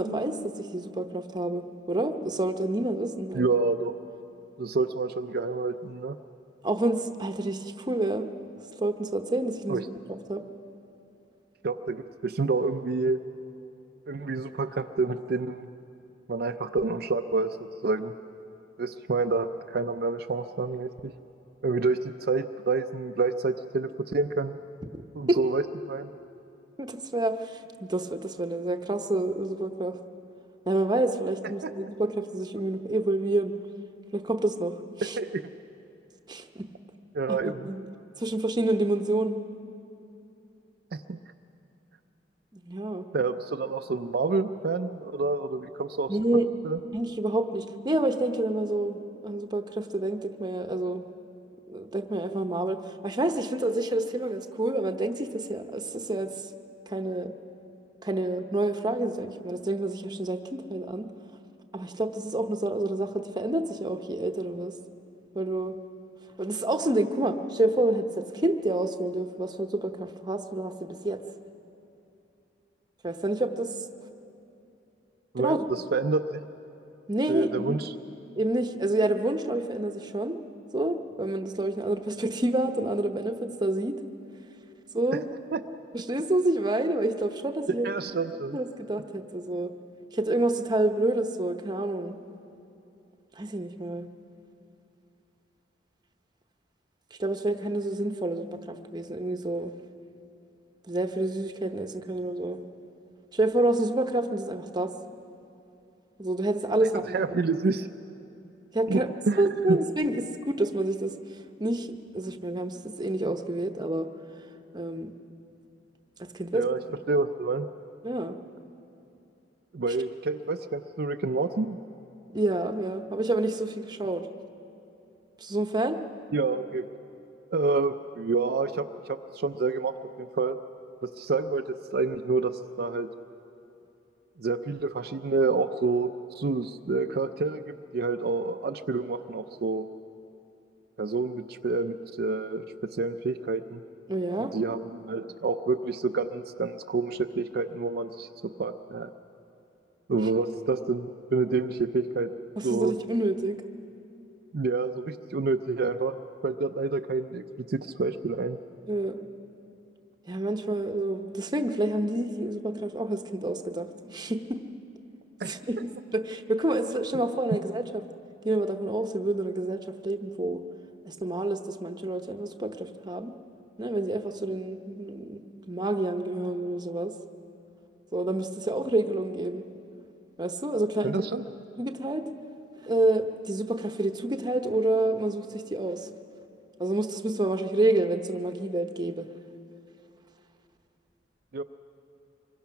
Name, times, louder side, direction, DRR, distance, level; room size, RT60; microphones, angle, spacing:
voice 1, 0.0-3.5 6.6-8.2 8.8-9.8 10.3-10.4 24.9-25.0 25.3-25.4 26.8-30.0 30.7-33.5 34.1-35.2 36.3-36.7 37.3-37.9 38.2-39.4 42.5-43.1 46.1-46.5 46.9-51.0 51.7-52.8 53.0-56.3 56.9-57.3 58.0-61.1 61.7-64.7 65.3-65.8 66.4-71.2 73.0-73.7 75.4-75.6 77.1-77.7 78.4-80.4 80.7-84.0 84.9-85.2 85.9-87.9 88.5-89.7 90.1-92.2 93.4-94.1 97.2-99.7 100.9-102.6 103.3-104.9 106.2-107.1 108.7-109.1 109.3-111.1 111.6-111.9 112.1-114.1 114.7-115.1 116.3-116.6 118.0-118.4 122.3-124.2 125.4-126.0 144.1-144.5 152.7-153.6 158.9-159.2 160.3-164.6 165.4-165.8 166.1-167.8 168.4-170.6 171.0-172.7 173.0-173.3 173.8-175.4 175.7-177.1 178.1-179.6 180.4-181.1 181.8-182.3 182.8-186.0 186.8-189.3, right 1 dB, 25° right, 6 dB, 0.9 m, -28 dB
voice 2, 3.3-3.9 4.6-6.2 9.7-9.9 11.6-13.2 14.1-15.7 16.3-17.6 17.8-18.1 18.8-21.1 21.6-24.6 25.1-26.1 31.6-31.7 35.2-35.5 37.1-37.7 40.9-41.2 43.1-46.2 46.6-46.8 75.3-76.4 77.3-77.9 85.5-85.6 87.8-88.6 107.1-107.9 108.9-109.4 109.7-109.8 116.5-116.8 117.1-117.7 119.7-121.8 126.3-126.9 127.5-129.9 130.2-130.6 131.0-131.6 131.9-133.1 134.4-139.9 141.0-142.6 142.9-143.8 144.4-148.3 148.6-149.1 150.1-152.3 152.6-152.9 154.5-156.1 156.4-158.6 165.4-165.5 181.0-181.4 191.5-191.6, right 3 dB, 60° right, 6 dB, 0.5 m, -28 dB
25.5 x 22.5 x 5.8 m, 2.7 s
head